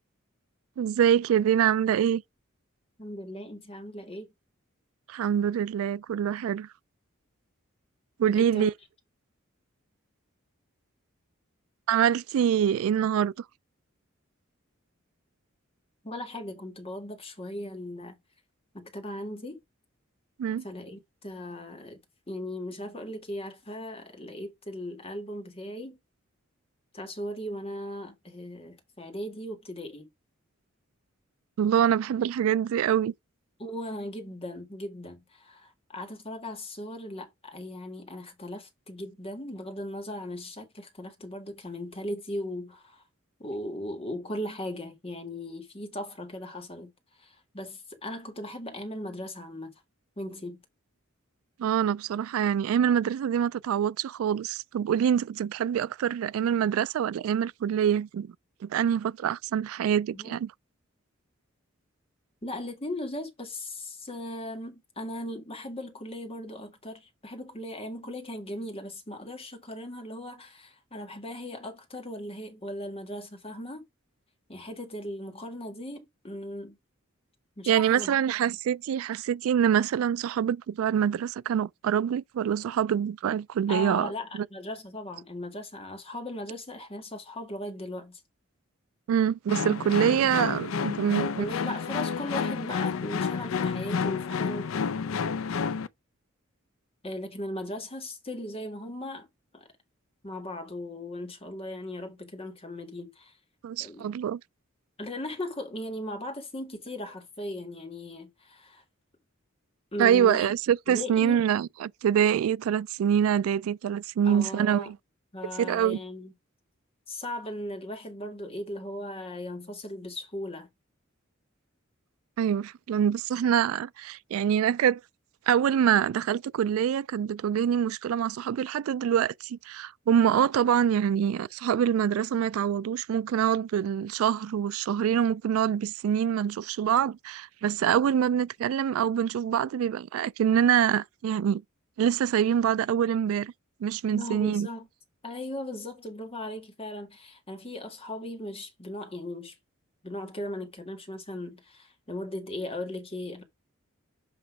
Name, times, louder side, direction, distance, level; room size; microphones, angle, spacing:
voice 1, 0.8-2.2 5.1-6.7 8.2-8.7 11.9-13.3 20.4-20.6 31.6-33.1 51.6-58.3 58.6-60.5 77.7-84.5 89.1-91.4 103.6-104.4 110.0-115.0 115.6-116.0 122.4-125.0 125.5-141.6 142.0-143.5 143.8-144.7, right 9 dB, 80° right, 0.3 m, -25 dB
voice 2, 3.0-4.3 8.3-8.7 16.0-18.2 18.7-19.6 20.6-22.0 22.3-26.0 26.9-30.1 33.6-43.0 43.4-46.9 47.2-49.7 50.2-50.6 60.1-60.4 62.4-73.8 74.5-76.8 77.6-78.2 83.7-88.2 91.1-94.9 97.0-99.3 99.5-99.6 100.2-103.3 103.8-104.1 105.0-108.8 109.9-110.5 110.9-111.4 114.2-114.9 115.3-116.3 117.1-120.7 144.1-144.9 145.2-149.5 150.0-153.4, left 1 dB, 30° left, 1.6 m, -38 dB
sound 1, 89.5-95.9, left 5 dB, 70° left, 0.5 m, -30 dB
8.0 x 2.9 x 4.7 m
head